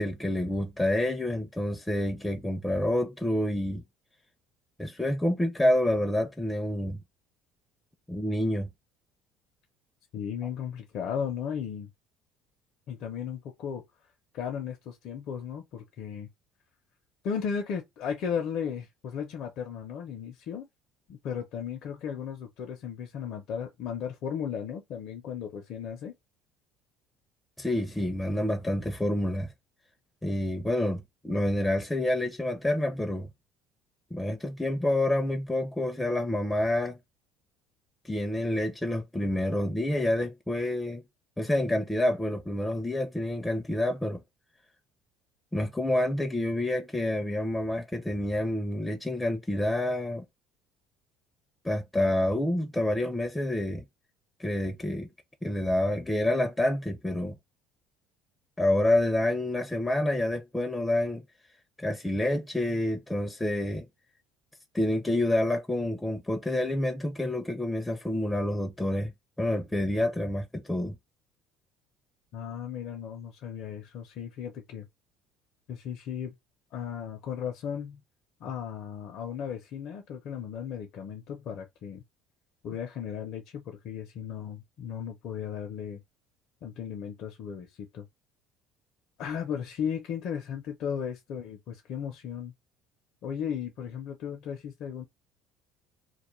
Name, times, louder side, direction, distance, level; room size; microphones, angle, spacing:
voice 1, 0.0-3.8 4.8-7.0 8.1-8.7 27.6-29.5 30.2-33.3 34.1-37.0 38.0-41.0 41.4-44.2 45.5-50.2 51.6-53.8 54.4-55.1 55.4-57.3 58.6-61.2 61.8-63.9 64.7-69.1 69.4-71.0, left 1 dB, 10° left, 0.4 m, -28 dB
voice 2, 10.1-11.9 12.9-13.8 14.3-16.3 17.2-20.7 21.1-26.1 72.3-74.9 75.7-76.3 76.7-78.0 78.4-82.0 82.6-86.0 86.6-88.1 89.2-92.5 93.2-95.1, left 7 dB, 60° left, 0.5 m, -35 dB
2.2 x 2.1 x 3.0 m
supercardioid pair, 90°, 0 cm